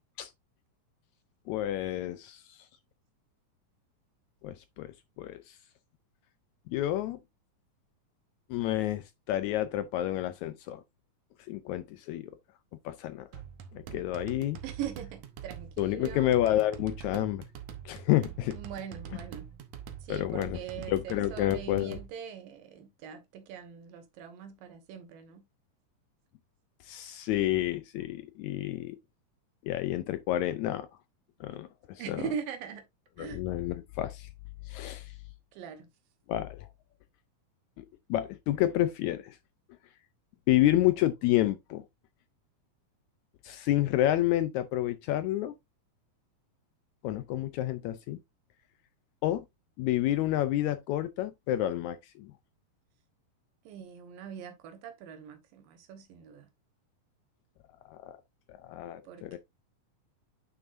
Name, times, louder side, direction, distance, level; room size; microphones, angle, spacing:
voice 1, 1.5-2.6 4.4-4.9 5.2-5.6 6.7-7.2 8.5-10.8 11.5-12.3 12.9-13.3 13.7-14.6 15.8-17.4 17.9-18.6 20.1-20.6 20.9-22.0 26.8-29.0 29.6-30.9 31.4-32.3 33.2-34.3 34.7-35.1 36.3-36.7 37.8-37.9 38.1-39.4 40.5-41.8 43.4-45.5 47.0-48.2 49.2-49.5 49.8-52.3 57.9-58.2 58.6-59.4, left 14 dB, 85° left, 1.6 m, -29 dB
sound 1, 13.3-22.1, right 9 dB, 65° right, 1.8 m, -44 dB
voice 2, 14.6-16.3 18.5-19.5 20.0-25.4 32.0-32.8 33.2-33.4 35.5-35.9 53.7-56.5 59.0-59.4, right 8 dB, 85° right, 2.8 m, -41 dB
9.0 x 6.2 x 2.6 m
omnidirectional pair, 3.9 m